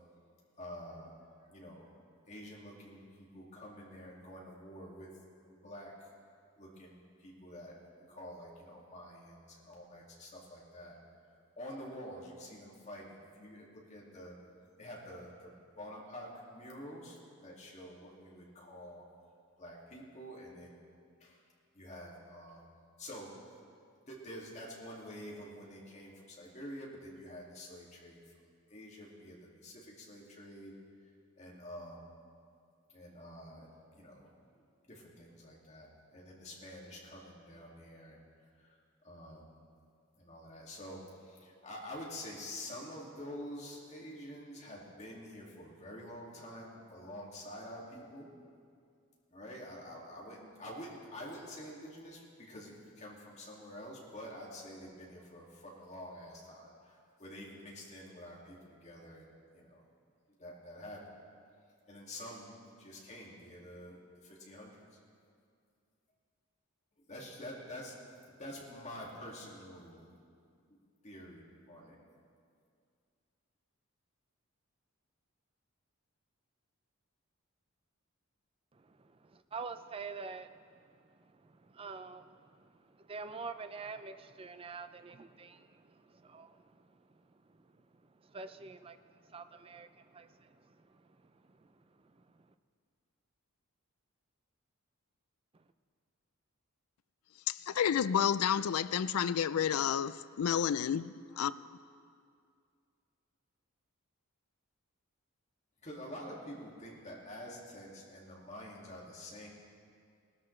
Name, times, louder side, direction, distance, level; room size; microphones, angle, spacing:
voice 1, 0.6-1.1 1.5-1.9 2.3-5.1 5.5-6.1 6.5-7.8 8.1-11.0 11.6-13.1 13.4-14.3 14.8-19.0 19.6-20.8 21.2-21.4 21.7-22.6 23.0-23.3 24.1-28.2 28.7-29.4 29.6-30.7 31.4-32.0 32.9-34.3 34.9-38.2 38.6-38.8 39.0-39.5 40.2-41.0 41.3-48.3 49.3-59.8 60.4-61.0 61.9-64.8 67.1-68.0 68.4-70.0 70.7-70.8 71.0-72.0 105.8-109.5, equal, 30° left, 2.2 m, -48 dB
voice 2, 79.2-80.8 81.3-82.7 83.0-86.6 88.3-90.8, right 4 dB, 25° right, 0.4 m, -46 dB
voice 3, 97.5-101.5, left 8 dB, 80° left, 0.4 m, -30 dB
19.5 x 13.0 x 3.3 m
head